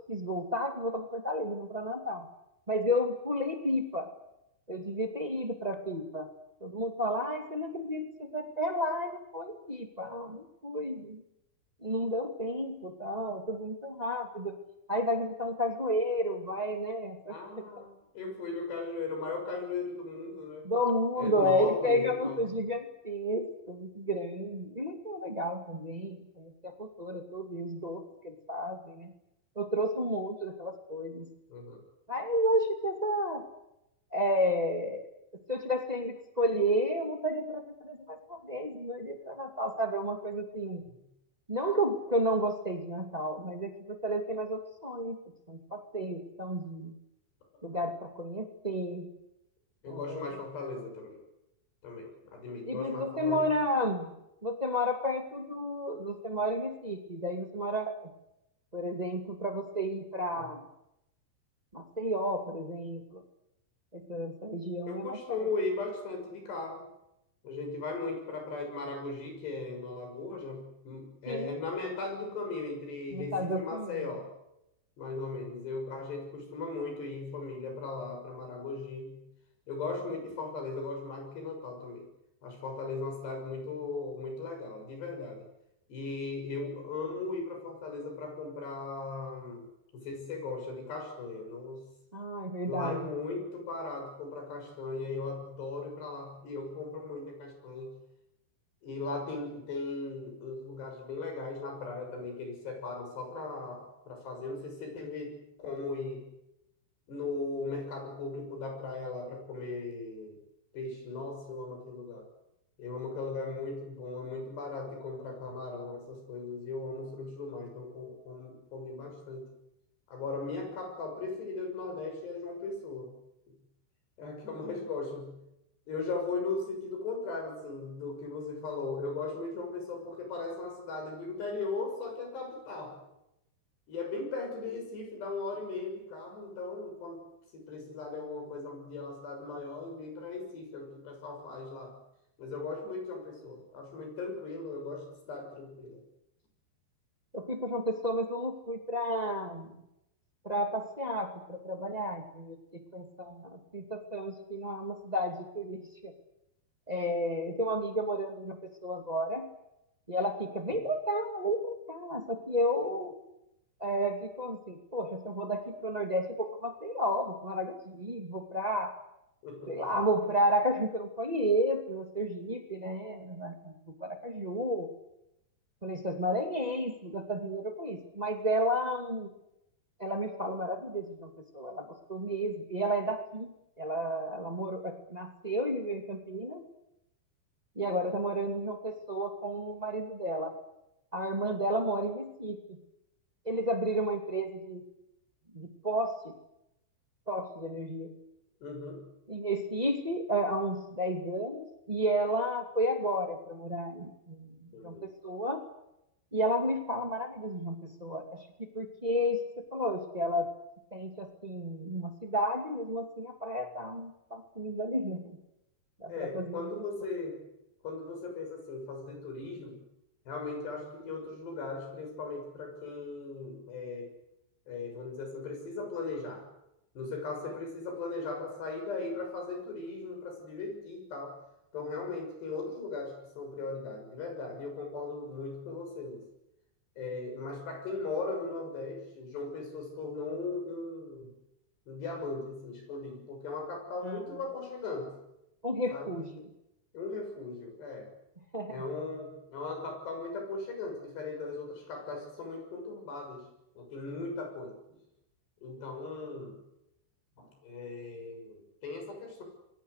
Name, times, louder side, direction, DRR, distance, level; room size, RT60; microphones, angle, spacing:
voice 1, 0.1-2.3 2.7-4.1 4.7-6.3 6.6-11.2 11.8-14.6 14.9-17.8 20.6-29.1 29.5-31.3 32.1-33.5 34.1-35.1 35.5-40.8 41.5-45.2 45.5-46.9 47.6-49.1 49.8-50.3 52.6-58.1 58.7-60.6 61.7-63.2 63.9-65.5 71.2-71.6 73.1-74.1 92.1-93.0 147.3-149.7 150.4-156.1 156.9-159.5 160.1-163.2 163.8-169.0 169.7-173.7 174.0-174.9 175.8-179.3 180.0-186.6 187.7-190.6 191.1-192.8 193.4-194.8 195.5-196.3 197.3-198.1 199.3-205.6 206.3-209.4 209.7-210.5 210.9-215.4 216.0-216.8 244.0-244.4 245.6-246.5 248.5-248.8, equal, 20° right, 4 dB, 1.2 m, -32 dB
voice 2, 17.3-20.7 21.2-22.4 31.5-31.8 49.8-51.2 51.8-53.5 64.9-66.9 67.4-74.3 75.0-79.2 79.7-82.1 82.4-85.5 85.9-89.7 89.9-91.9 92.6-98.0 98.8-106.3 107.1-110.4 110.7-112.3 112.8-119.5 120.1-123.2 123.5-123.6 124.2-125.4 125.9-133.0 133.9-137.2 137.5-142.0 142.4-146.0 169.4-169.9 198.6-199.1 204.7-205.1 216.1-217.4 217.8-219.8 220.3-224.1 224.7-226.5 227.0-231.4 231.7-236.3 237.0-241.3 241.9-245.2 245.9-246.1 246.9-248.1 248.7-253.5 253.8-254.8 255.6-256.6 257.4-259.4, left 3 dB, 70° left, 4 dB, 8.7 m, -38 dB
28.0 x 22.5 x 8.3 m, 0.86 s
omnidirectional pair, 5.1 m